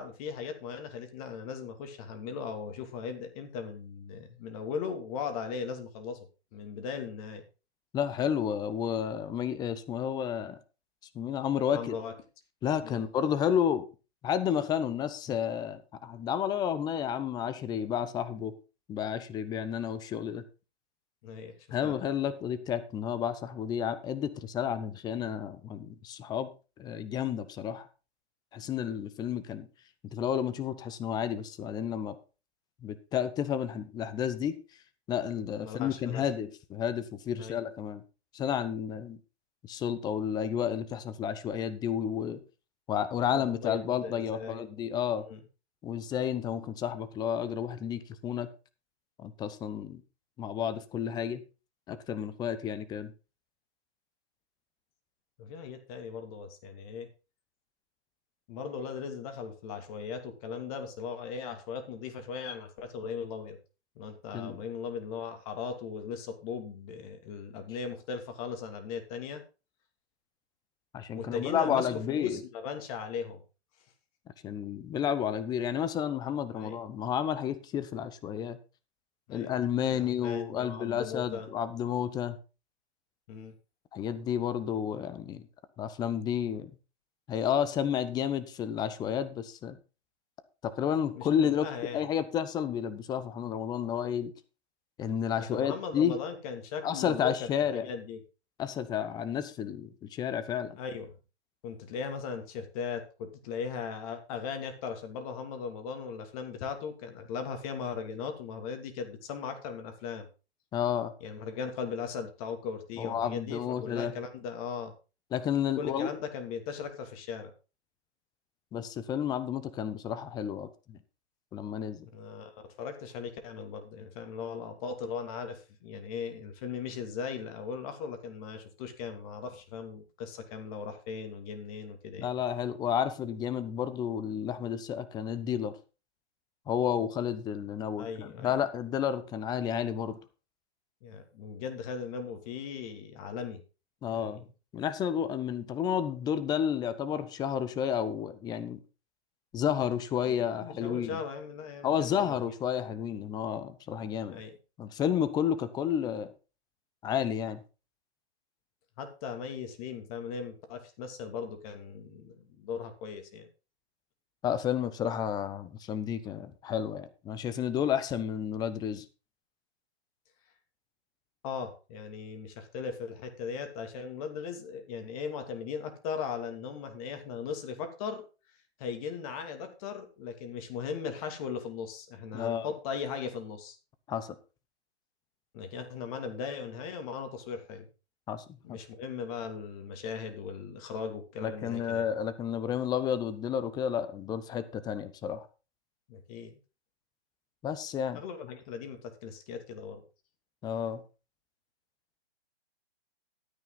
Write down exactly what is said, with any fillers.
في حاجات معينة خلتني لا انا لازم اخش احمله او اشوفه هيبدأ امتى من من اوله واقعد عليه، لازم اخلصه من بداية للنهاية. لا حلو، ومي اسمه هو اسمه مين، عمرو واكد. عمرو واكد لا كان مم. برضه حلو لحد ما خانوا الناس. آه، حد عمل له اغنيه يا عم، عشري باع صاحبه، باع عشري بيعني انا والشغل ده. ايوه هل هل شفتها. اللقطه دي بتاعت ان هو باع صاحبه دي ع- ادت رساله عن الخيانه والصحاب آه، جامده بصراحه. تحس ان الفيلم كان، انت في الاول لما تشوفه بتحس ان هو عادي، بس بعدين لما بت- بتفهم الح- الاحداث دي، لا الفيلم ملهاش كان هدف. هادف هادف وفيه ايوه رساله كمان، رساله عن السلطه والاجواء اللي بتحصل في العشوائيات دي و... و... والعالم بتاع البلطجة وبداية البلطجه والحاجات السجاير. دي اه مم. وازاي انت ممكن صاحبك اللي هو اقرب واحد ليك يخونك، وانت اصلا مع بعض في كل حاجه، اكتر من اخوات يعني كان. وفي حاجات تاني برضه بس يعني ايه، برضه ولاد رزق دخل في العشوائيات والكلام ده، بس اللي هو ايه عشوائيات نظيفة شوية عن عشوائيات ابراهيم الابيض. لو انت ال- ابراهيم الابيض اللي هو حارات ولسه طوب، الابنية مختلفة خالص عن الابنية التانية، عشان كانوا والتانيين لما بيلعبوا على مسكوا فلوس كبير، ما بانش عليهم. عشان بيلعبوا على كبير يعني مثلا محمد ايوه رمضان، ما هو عمل حاجات كتير في العشوائيات، ايوه الألماني الالماني وقلب وعبده الأسد موتة. وعبد موتة. مم. الحاجات دي برضو يعني، الأفلام دي هي اه سمعت جامد في العشوائيات، بس تقريبا مش كل كلها دلوقتي أي يعني. حاجة بتحصل بيلبسوها في محمد رمضان، اللي هو إيه، إن لكن العشوائيات محمد دي رمضان كان شكله أثرت على جوكر في الشارع، الحاجات دي. أثرت على الناس في ال- في الشارع فعلا. ايوه كنت تلاقيها مثلا تيشيرتات، كنت تلاقيها اغاني اكتر، عشان برضه محمد رمضان والافلام بتاعته كان اغلبها فيها مهرجانات، والمهرجانات دي كانت بتسمع اكتر من افلام. اه يعني مهرجان قلب الاسد بتاع اوكا اورتيجا هو والحاجات عبد دي، موتة فكلها ده، الكلام ده اه لكن ال... كل الكلام وال... ده كان بينتشر اكتر في الشارع. بس فيلم عبد موتة كان بصراحة حلو أكتر يعني لما نزل. ما اتفرجتش عليه كامل برضه يعني، فاهم اللي هو لقطات، اللي هو انا عارف يعني ايه الفيلم مشي ازاي لاوله لاخره، لكن ما شفتوش كامل، ما اعرفش فاهم القصه كامله وراح فين وجه منين وكده لا يعني. لا حلو، وعارف الجامد برضو اللي أحمد السقا كان الديلر، هو وخالد النبوي كان، ايوه لا ايوه لا الديلر كان عالي عالي برضو. يعني بجد خالد النبوي فيه عالمي اه يعني. من احسن الدو... من تقريبا هو الدور ده اللي يعتبر شهره شويه، او يعني ظهروا شويه مش هقول حلوين. شعر يعني، لا يعني هو كان حلو ظهروا اكيد. شويه حلوين ان هو بصراحه جامد. اي الفيلم كله ككل عالي يعني. حتى مي سليم فاهم اللي هي ما بتعرفش تمثل برضه كان دورها كويس يعني. لا فيلم بصراحه، الافلام دي كانت حلوه يعني، انا شايف ان دول احسن من ولاد رزق. اه يعني مش هختلف في الحته ديت، عشان ولاد رزق يعني ايه معتمدين اكتر على ان هم احنا ايه احنا هنصرف اكتر، هيجي لنا عائد اكتر، لكن مش مهم الحشو اللي في النص، احنا اه هنحط اي حاجه في النص. حصل لكن احنا معانا بدايه ونهايه ومعانا تصوير حلو، حصل حصل. مش مهم بقى المشاهد والاخراج والكلام اللي زي لكن كده. لكن ابراهيم الابيض والديلر وكده لا دول في حته تانية بصراحه. اكيد. بس يعني اغلب الحاجات القديمه بتاعت الكلاسيكيات كده برضه. اه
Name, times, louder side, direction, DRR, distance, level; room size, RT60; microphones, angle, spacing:
voice 1, 0.0-6.3 6.5-7.4 11.7-12.1 12.8-13.0 21.2-22.0 35.6-36.2 37.4-37.6 43.3-44.6 45.3-45.4 55.4-57.1 58.5-63.6 64.0-69.4 71.2-73.4 76.6-76.8 79.3-79.5 79.9-81.5 83.3-83.5 91.2-92.0 95.4-98.2 100.8-101.1 101.6-110.3 111.2-114.9 115.8-117.5 122.0-132.3 138.0-138.5 141.0-143.6 144.0-144.5 150.2-152.3 154.3-154.6 159.0-163.5 171.4-178.2 178.8-183.8 185.5-187.9 188.6-192.0 196.1-196.6 198.1-200.0, left 6 dB, 30° left, 6 dB, 2.8 m, -38 dB
voice 2, 7.9-10.6 11.1-11.9 12.6-13.9 14.2-18.5 18.9-20.4 21.7-26.5 26.8-27.9 28.5-29.7 30.1-32.2 32.8-34.6 35.1-38.0 38.3-39.2 39.7-42.4 42.9-45.2 45.8-48.5 49.2-50.0 50.4-51.4 51.9-53.1 64.3-64.6 70.9-72.4 74.4-78.6 79.3-82.4 83.9-85.5 85.8-86.7 87.3-89.8 90.6-91.7 91.9-94.3 95.0-96.2 96.8-97.9 98.6-100.8 110.7-111.1 113.0-114.1 115.3-116.1 118.7-121.0 121.5-122.0 132.2-135.8 136.7-140.2 144.0-144.5 144.7-148.8 149.5-151.2 151.8-154.3 154.8-156.3 157.0-157.6 164.4-169.0 182.3-182.7 184.1-184.3 188.3-188.8 191.4-195.5 197.6-198.2 200.6-201.0, left 9 dB, 10° left, 13 dB, 0.9 m, -31 dB
13.0 x 9.0 x 4.1 m, 0.32 s
figure-of-eight pair, 135°, 33 cm